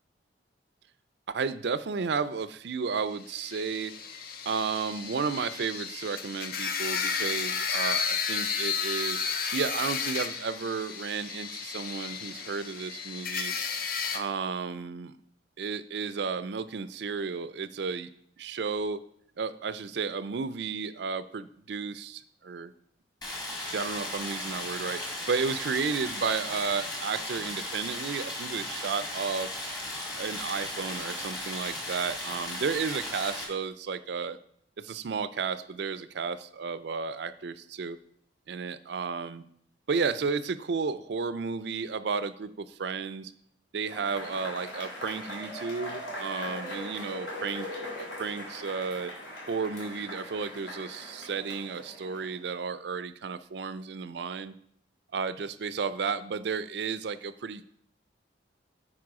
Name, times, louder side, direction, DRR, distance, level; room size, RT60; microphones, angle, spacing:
voice 1, 1.3-3.9 4.5-13.5 14.1-15.1 15.6-18.1 18.4-19.0 19.4-22.7 23.5-29.6 30.2-34.4 34.8-38.0 38.5-39.4 39.9-43.3 43.7-47.7 47.9-49.1 49.5-54.5 55.1-57.6, right 5 dB, 60° right, 14 dB, 0.4 m, -33 dB
sound 1, 3.3-14.2, left 6 dB, 50° left, 0.7 m, -33 dB
Stream, 23.2-33.4, left 1 dB, 20° left, 1.7 m, -36 dB
Cheering / Applause / Crowd, 43.8-52.5, left 1 dB, 70° left, 2.9 m, -40 dB
8.7 x 4.3 x 4.8 m, 0.67 s
head